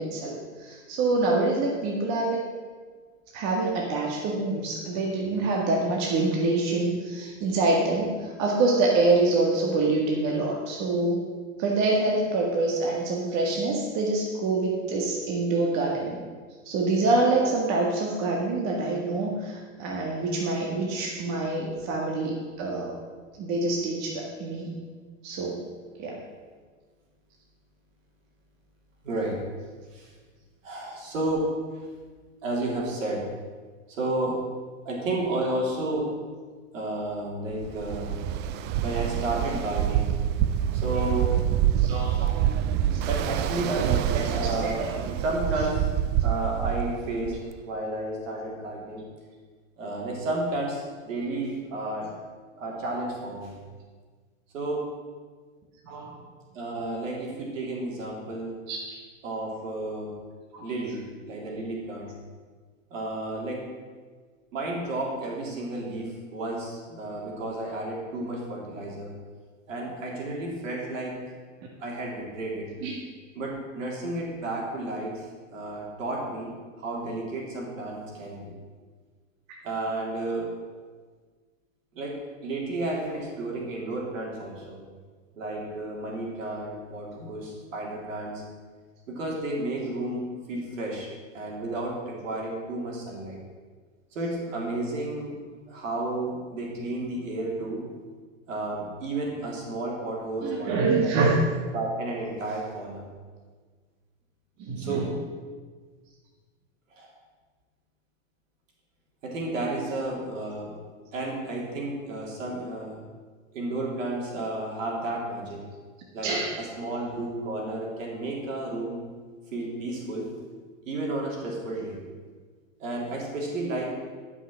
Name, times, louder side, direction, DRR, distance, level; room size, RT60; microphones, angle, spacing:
voice 1, 0.0-2.5 3.3-11.2 11.6-16.2 16.7-23.0 23.4-24.8 25.2-25.6 26.0-26.2 40.9-41.1 41.8-42.4 42.9-43.0 44.1-44.9 55.9-56.2 58.7-59.0 60.5-60.6 72.8-73.0 100.4-101.4 104.6-105.1 116.2-116.5, right 3 dB, 45° right, -1 dB, 1.8 m, -26 dB
voice 2, 21.6-21.9 29.0-29.4 29.9-30.1 30.6-31.5 32.4-33.2 33.9-34.4 34.8-36.1 36.7-38.1 38.8-40.1 40.7-41.4 43.0-44.8 45.2-45.9 46.2-47.4 47.7-49.0 49.8-52.1 52.6-53.5 54.5-54.9 56.5-58.6 59.2-60.1 60.6-61.0 61.2-62.1 62.9-63.6 64.5-69.1 69.7-71.2 71.8-72.7 73.3-75.2 75.5-78.5 79.6-80.5 81.9-82.2 82.4-84.8 85.3-88.4 89.1-91.1 91.3-93.4 94.1-95.4 95.7-97.8 98.5-101.2 101.7-103.1 104.8-105.1 107.0-107.1 109.2-110.7 111.1-113.0 113.5-115.6 116.1-119.1 119.5-120.3 120.9-122.0 122.8-123.9, right 2 dB, 75° right, -2 dB, 3.4 m, -32 dB
Ocean, 37.6-47.5, right 11 dB, 30° right, 0.4 m, -26 dB
11.5 x 6.1 x 6.2 m, 1.5 s
hypercardioid pair, 110°, 39 cm